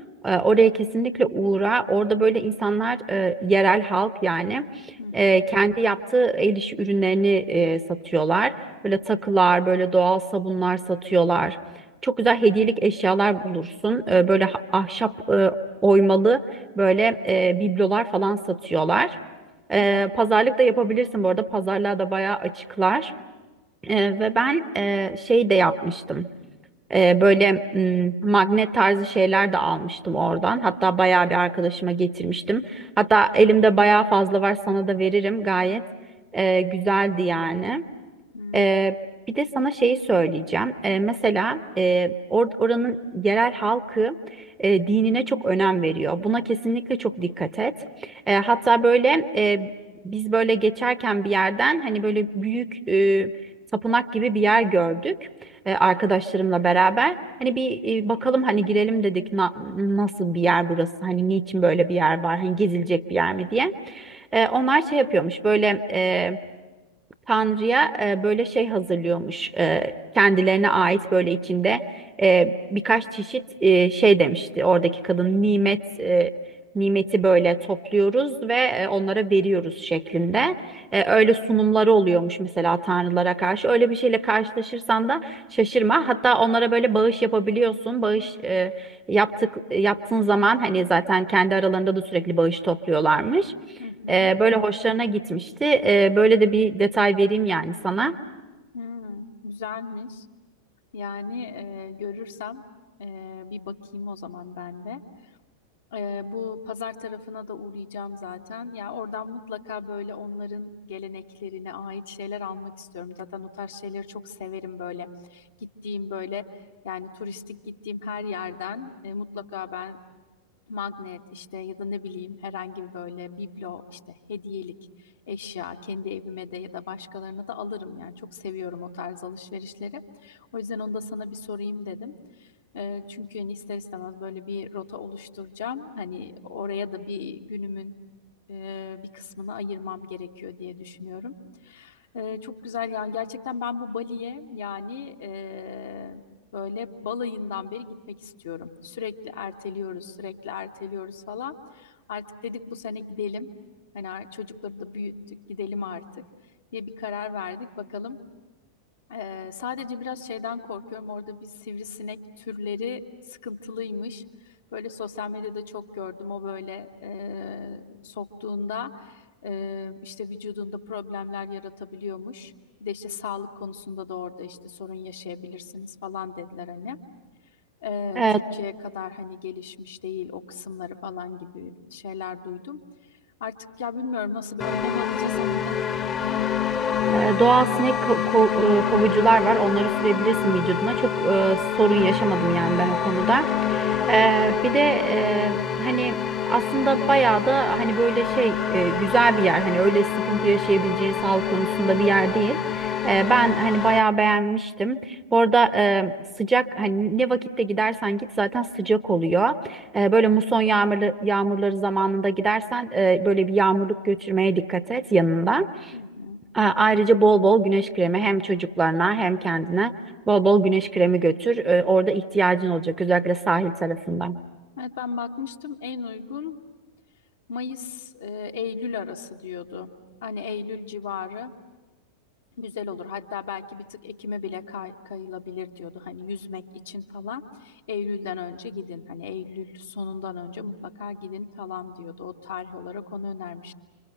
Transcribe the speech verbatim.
Eee, oraya kesinlikle uğra. Orada böyle insanlar, eee, yerel halk yani, Hı hı. eee, kendi yaptığı el işi ürünlerini, eee, satıyorlar. Böyle takılar, böyle doğal sabunlar satıyorlar. Çok güzel hediyelik eşyalar bulursun. Eee, böyle ha- ahşap eee, oymalı böyle eee, biblolar falan satıyorlar. Eee, pazarlık da yapabilirsin bu arada. Pazarlığa da bayağı açıklar. Eee, ve ben eee, şey de yapmıştım. Ee, böyle m, magnet tarzı şeyler de almıştım oradan. Hatta bayağı bir arkadaşıma getirmiştim. Hatta elimde bayağı fazla var, sana da veririm. Gayet e, güzeldi yani. Hmm. Ee, bir de sana şeyi söyleyeceğim. Ee, mesela e, or- oranın yerel halkı e, dinine çok önem veriyor. Buna kesinlikle çok dikkat et. E, hatta böyle e, biz böyle geçerken bir yerden hani böyle büyük e, tapınak gibi bir yer gördük e, arkadaşlarımla beraber. Hani bir e, bakalım hani girelim dedik, Na- nasıl bir yer burası? Hani niçin böyle bir yer var? Hani gezilecek bir yer mi diye. E, onlar şey yapıyormuş böyle e, Tanrı'ya e, böyle şey hazırlıyormuş, e, kendilerine ait böyle içinde e, birkaç çeşit e, şey demişti oradaki kadın, nimet e, nimeti böyle topluyoruz ve e, onlara veriyoruz şeklinde. E, öyle sunumları oluyormuş mesela tanrılara karşı. Öyle bir şeyle karşılaşırsan da şaşırma. Hatta onlara böyle bağış yapabiliyorsun. Bağış e, yaptık yaptığın zaman hani zaten kendi aralarında da sürekli bağış topluyorlarmış. Hı hı. Ee, böyle hoşlarına gitmişti. Ee, böyle de bir detay vereyim yani sana. Hmm, güzelmiş. Yani e, görürsem e, bir bakayım o zaman ben de. E, bu pazar tarafına da uğrayacağım zaten. Ya oradan mutlaka böyle onların geleneklerine ait şeyler almak istiyorum. Zaten o tarz şeyleri çok severim böyle. Gittiğim böyle yani turistik gittiğim her yerden e, mutlaka ben magnet işte ya da ne bileyim herhangi bir böyle biblo işte hediyelik eşya kendi evime de ya da başkalarına da alırım yani çok seviyorum o tarz alışverişleri. O yüzden onu da sana bir sorayım dedim. Eee, çünkü hani ister istemez böyle bir rota oluşturacağım. Hani oraya da bir günümün eee, bir kısmını ayırmam gerekiyor diye düşünüyorum. Eee, çok güzel yani gerçekten ben bu Bali'ye yani eee, böyle balayından beri gitmek istiyorum. Sürekli erteliyoruz, sürekli erteliyoruz falan. Artık dedik bu sene gidelim. Hani ar- çocukları da büyüttük, gidelim artık diye bir karar verdik. Bakalım. Ee, sadece biraz şeyden korkuyorum. Orada bir sivrisinek türleri sıkıntılıymış. Böyle sosyal medyada çok gördüm. O böyle e, soktuğunda e, işte vücudunda problemler yaratabiliyormuş. Bir de işte sağlık konusunda da orada işte sorun yaşayabilirsiniz falan dediler hani. Ee, Evet. Türkiye kadar hani gelişmiş değil o kısımları falan gibi şeyler duydum. Artık ya bilmiyorum nasıl bir önlem alacağız ama. Ee, Doğal sinek ko- ko- e, kovucular var. Onları sürebilirsin vücuduna. Çok e, sorun yaşamadım yani ben o konuda. Ee, bir de e, hani aslında bayağı da hani böyle şey e, güzel bir yer. Hani öyle sıkıntı yaşayabileceğin sağlık konusunda bir yer değil. Ee, ben hani bayağı beğenmiştim. Bu arada e, sıcak hani ne vakitte gidersen git zaten sıcak oluyor. Ee, böyle muson yağmurlu, yağmurları zamanında gidersen e, böyle bir yağmurluk götürmeye dikkat et yanında. Hı hı. A- Ayrıca bol bol güneş kremi hem çocuklarına hem kendine bol bol güneş kremi götür. Ee, Orada ihtiyacın olacak özellikle sahil tarafından. Evet ben bakmıştım en uygun Mayıs e, Eylül arası diyordu. Hani Eylül civarı güzel olur. Hatta belki bir tık Ekim'e bile kay- kayılabilir diyordu. Hani yüzmek için falan. Eylül'den önce gidin. Hani Eylül sonundan önce mutlaka gidin falan diyordu. O tarih olarak onu önermişti.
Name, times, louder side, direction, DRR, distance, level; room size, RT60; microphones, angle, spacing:
voice 1, 0.2-4.7 5.1-8.6 8.8-11.6 12.0-15.6 15.8-16.4 16.8-19.2 19.7-23.1 23.8-26.3 26.9-35.8 36.3-37.8 38.5-38.9 39.3-44.2 44.6-47.7 48.0-49.7 50.0-53.3 53.7-55.2 55.6-66.4 67.3-71.9 72.2-76.3 76.7-93.5 94.1-98.2 178.2-178.4 187.1-196.2 196.5-215.9 216.5-220.0 220.3-224.4, right 3 dB, 15° right, 12 dB, 1.0 m, -21 dB
voice 2, 5.0-5.4 19.8-20.0 38.3-38.8 93.8-94.3 98.7-100.2 100.9-102.6 103.0-105.0 105.9-115.5 115.8-116.4 116.8-120.0 120.7-124.0 124.3-124.7 125.3-132.1 132.4-132.5 132.7-137.9 138.5-141.3 141.6-146.2 146.5-153.5 153.9-156.0 156.7-158.2 159.1-163.0 163.3-164.2 164.7-172.5 172.8-177.0 177.8-182.8 183.4-186.4 215.9-216.4 224.8-226.6 227.5-229.9 230.2-231.5 232.6-243.7, left 6 dB, 60° left, 3 dB, 1.5 m, -34 dB
sound 1, 184.6-204.0, left 8 dB, 25° left, 1.1 m, -26 dB
29.5 x 25.5 x 6.8 m, 1.2 s
figure-of-eight pair, 90°, 0 cm